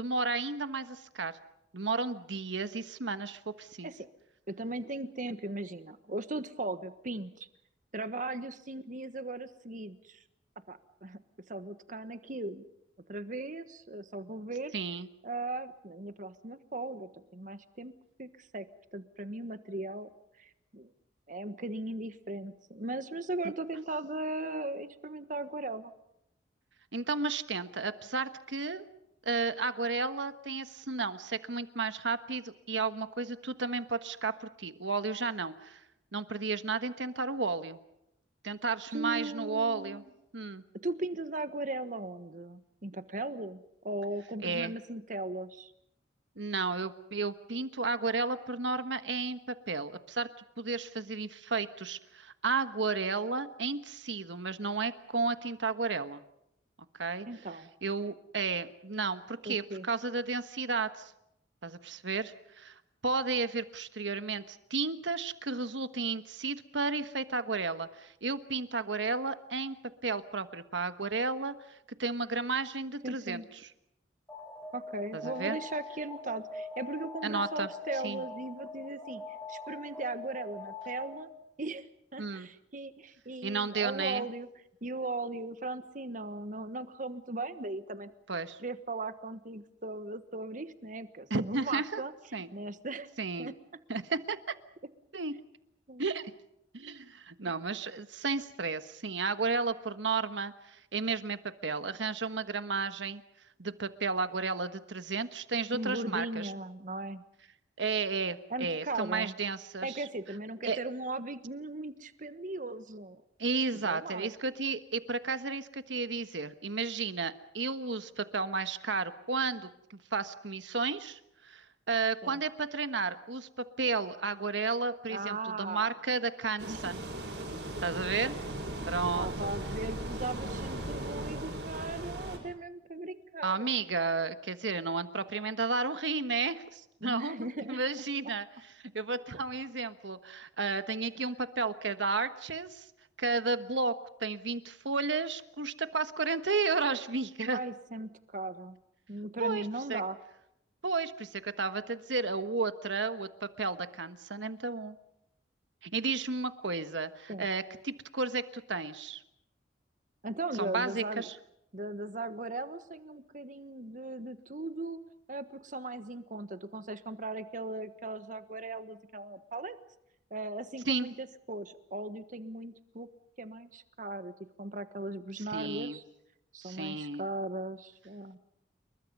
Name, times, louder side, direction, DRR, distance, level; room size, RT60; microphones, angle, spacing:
voice 1, 0.0-1.3 1.7-3.9 14.7-15.1 23.4-23.5 26.9-28.8 29.2-35.8 36.1-37.8 38.4-40.0 40.3-40.6 44.4-44.7 46.4-50.3 50.6-56.2 57.0-57.3 57.8-61.1 61.6-62.7 63.0-69.8 70.0-73.4 75.1-75.6 77.2-77.7 78.0-78.2 82.2-82.5 83.4-84.2 88.3-88.6 91.3-92.0 92.3-92.5 93.2-93.5 93.9-94.4 95.1-95.3 96.0-96.3 96.7-103.2 103.6-106.5 107.8-110.0 110.6-110.8 113.4-121.2 121.4-123.5 123.8-127.0 127.8-128.3 128.9-129.5 133.4-138.5 138.9-142.9 143.2-143.9 144.2-147.6 149.4-150.0 150.8-155.0 155.8-159.2 160.6-161.3 170.9-171.1 175.5-176.0 176.6-177.2, right 4 dB, 90° right, 11 dB, 1.3 m, -33 dB
voice 2, 4.5-7.5 7.9-10.2 10.7-11.2 11.5-12.6 13.1-14.7 15.2-17.9 18.2-18.6 18.9-20.1 20.4-20.9 21.3-25.9 38.9-40.1 40.8-45.7 57.3-57.7 59.4-59.9 73.0-73.5 74.7-79.2 79.5-81.3 81.6-81.9 82.1-84.5 84.8-88.1 88.6-93.1 93.4-93.5 95.9-96.1 105.7-107.2 108.5-109.3 109.8-113.2 113.8-114.3 122.2-122.3 125.1-125.9 126.6-126.8 129.1-133.7 137.0-137.8 147.5-148.8 149.1-150.2 157.3-157.5 160.2-161.3 161.7-165.0 165.3-169.8 170.3-173.1 173.4-174.3 174.6-176.0 176.5-178.4, right 2 dB, 45° right, 11 dB, 1.3 m, -38 dB
Alarm, 74.3-81.4, left 3 dB, 10° left, 7.5 m, -43 dB
sound 1, 126.6-132.4, right 1 dB, 70° right, 7.1 m, -38 dB
28.0 x 22.5 x 5.5 m, 0.81 s
head